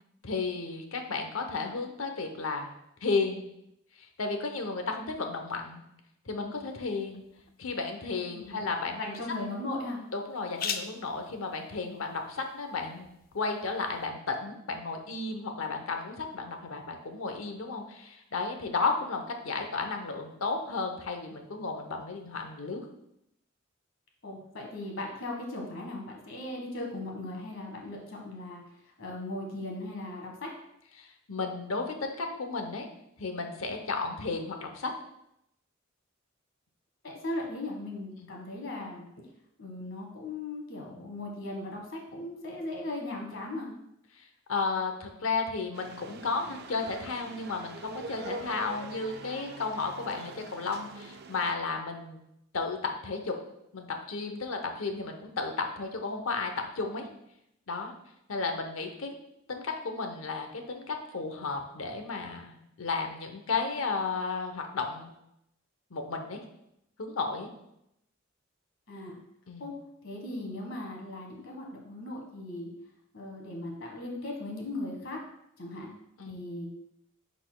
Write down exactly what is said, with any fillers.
thì các bạn có thể hướng tới việc là thiền. Tại vì có nhiều người người ta hông thích vận động mạnh, thì mình có thể thiền. Khi bạn thiền hay là bạn đọc Dành cho sách người hướng nội ha? đúng rồi, dành cho người hướng nội. Khi mà bạn thiền, bạn đọc sách á, bạn quay trở lại, bạn tĩnh, bạn ngồi im hoặc là bạn cầm cuốn sách bạn đọc thì bạn bạn cũng ngồi im, đúng hông? Đấy, thì đó cũng là một cách giải tỏa năng lượng tốt hơn thay vì mình cứ ngồi mình bấm cái điện thoại mình lướt. Ồ, vậy thì bạn theo cái trường phái nào? Bạn sẽ đi chơi cùng mọi người hay là bạn lựa chọn là, ờ, ngồi thiền hay là đọc sách? Mình đối với tính cách của mình ấy, thì mình sẽ chọn thiền hoặc đọc sách. Tại sao lại thế nhỉ? Mình cảm thấy là, ừ, nó cũng, kiểu, ngồi thiền và đọc sách cũng dễ dễ gây nhàm chán mà. Ờ, thực ra thì mình cũng có chơi thể thao nhưng mà mình không có chơi thể thao như cái câu hỏi của bạn là chơi cầu lông, mà là mình tự tập thể dục, mình tập gym. Tức là tập gym thì mình cũng tự tập thôi chứ cũng hông có ai tập chung ấy. Đó, nên là mình nghĩ cái tính cách của mình là cái tính cách phù hợp để mà làm những cái, ơ, hoạt động một mình ấy, hướng nội ấy. À, Ừm. ô, thế thì nếu mà là những cái hoạt động hướng nội thì, ờ, để mà tạo liên kết với những người khác chẳng hạn, Ừm. thì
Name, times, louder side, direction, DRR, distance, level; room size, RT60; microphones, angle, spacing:
voice 1, 0.2-2.7 3.0-3.5 4.0-5.8 6.2-7.2 7.6-9.0 10.1-13.1 13.3-22.9 31.0-32.9 33.2-34.9 38.2-38.3 44.1-52.2 52.5-53.4 53.7-57.1 57.7-57.9 58.3-59.1 59.5-65.1 65.9-66.4 67.0-67.5 69.5-69.7 76.2-76.4, left 4 dB, 90° left, 5 dB, 0.8 m, -33 dB
sound 1, 6.5-14.1, left 6 dB, 45° left, 0.4 m, -44 dB
voice 2, 8.3-8.7 9.0-10.0 24.2-28.6 29.0-30.5 37.0-39.3 39.6-43.7 68.9-69.2 69.6-69.7 70.0-72.7 73.1-75.2 75.6-75.9 76.2-76.7, left 2 dB, 65° left, 0 dB, 1.5 m, -38 dB
sound 2, 45.7-51.6, right 3 dB, 50° right, 0.4 m, -44 dB
10.0 x 4.2 x 2.3 m, 0.80 s
head